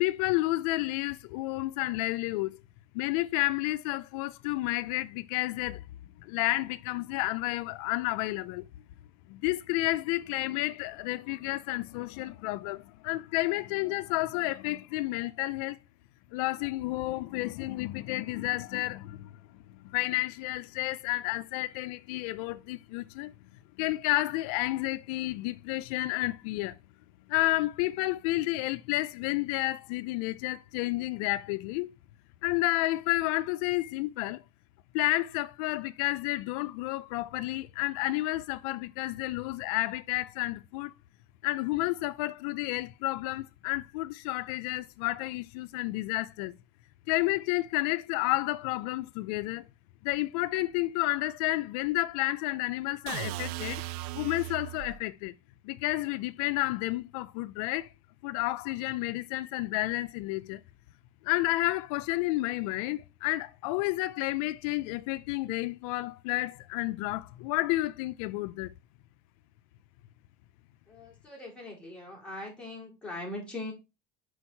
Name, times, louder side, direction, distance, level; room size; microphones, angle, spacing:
voice 1, 0.0-2.6 2.9-5.8 6.2-8.6 9.3-15.8 16.3-19.3 19.9-23.3 23.8-26.8 27.3-31.9 32.4-34.4 34.9-40.9 41.4-46.6 47.1-49.7 50.0-53.8 54.1-55.3 55.6-57.9 58.2-60.6 61.2-68.7, left 19 dB, 80° left, 0.4 m, -31 dB
sound 1, 53.1-55.0, right 16 dB, 85° right, 0.5 m, -37 dB
voice 2, 70.9-73.7, left 2 dB, 5° left, 4.1 m, -41 dB
6.2 x 4.6 x 4.4 m
supercardioid pair, 120°, 19 cm